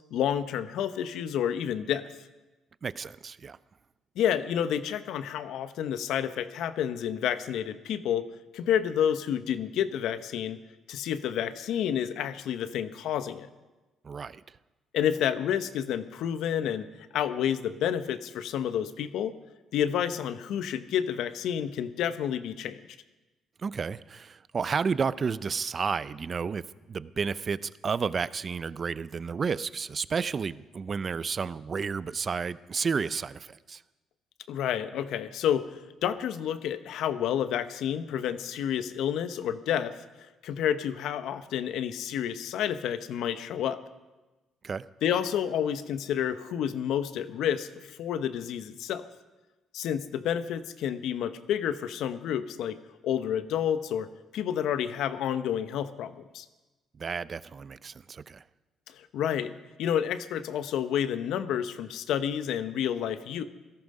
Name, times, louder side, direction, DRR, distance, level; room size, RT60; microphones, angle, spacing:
voice 1, 0.1-2.0 4.2-8.3 8.5-10.6 10.9-13.5 14.9-16.9 17.1-19.3 19.7-22.8 34.5-35.7 36.0-43.8 45.0-49.1 49.7-52.8 53.0-54.1 54.3-56.4 59.0-59.5 59.8-63.5, left 9 dB, 75° left, 12 dB, 0.8 m, -29 dB
voice 2, 2.8-3.6 14.0-14.4 23.6-33.8 44.6-44.9 57.0-58.4, right 5 dB, 45° right, 17 dB, 0.6 m, -31 dB
17.5 x 14.0 x 5.4 m, 1.1 s
supercardioid pair, 65°, 0 cm